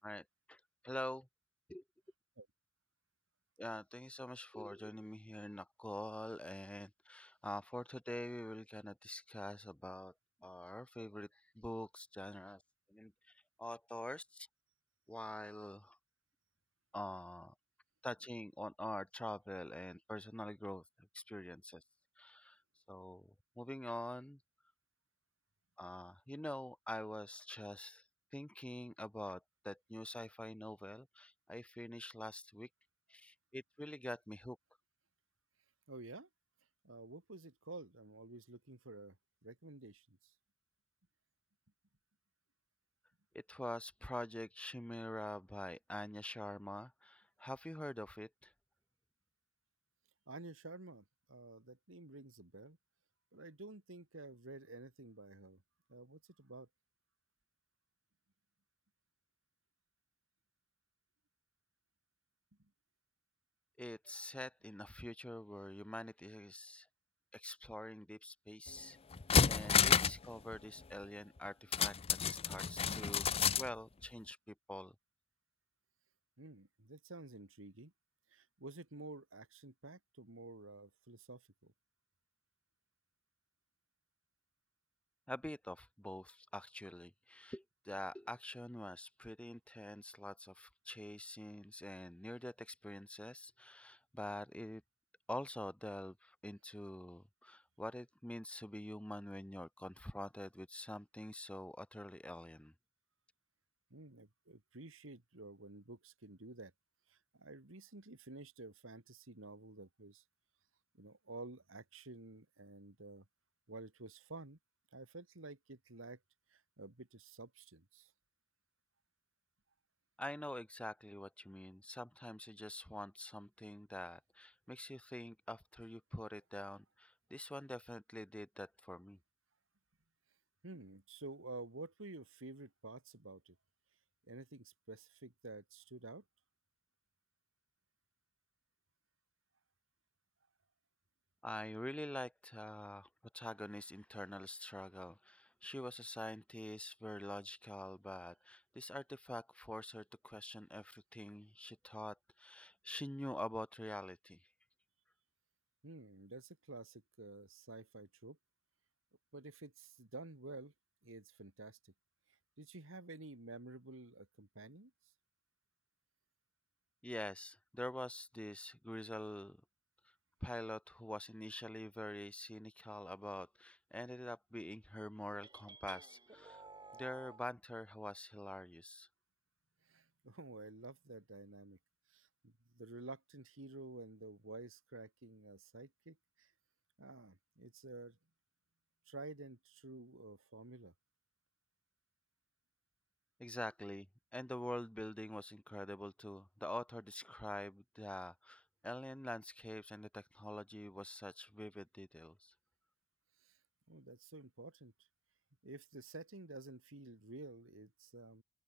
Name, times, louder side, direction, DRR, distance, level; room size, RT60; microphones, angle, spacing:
voice 1, 0.0-1.3 1.7-1.8 3.6-10.1 10.4-12.6 12.9-13.1 13.6-14.5 15.1-16.0 16.9-17.5 18.0-21.8 22.2-22.6 22.9-24.4 25.8-28.0 28.3-32.7 33.1-34.6 43.3-48.5 63.8-66.9 67.3-69.0 69.5-74.9 85.3-94.8 95.3-102.7 120.2-129.2 141.4-143.1 143.3-154.4 167.0-169.6 170.4-176.6 176.9-179.1 193.4-194.1 194.3-202.5, left 1 dB, 5° left, 0.8 m, -46 dB
voice 2, 35.9-36.3 36.8-39.2 39.4-40.2 50.3-52.8 53.3-55.6 55.9-56.7 76.4-77.9 78.3-81.7 103.9-106.7 107.1-110.2 111.0-113.2 113.7-114.6 114.9-116.2 116.5-118.1 130.6-133.6 134.3-136.2 155.8-158.4 159.3-160.7 161.0-161.8 162.6-164.9 179.9-181.8 182.1-186.5 187.0-188.2 189.1-190.9 203.9-204.9 205.6-208.4, right 2 dB, 90° right, 2.3 m, -51 dB
sound 1, 68.7-68.8 69.1-70.3 70.5-70.6 71.7-73.7 74.0-74.1, left 7 dB, 30° left, 0.5 m, -30 dB
sound 2, 175.4-177.4, right 4 dB, 20° right, 3.5 m, -54 dB
open air
head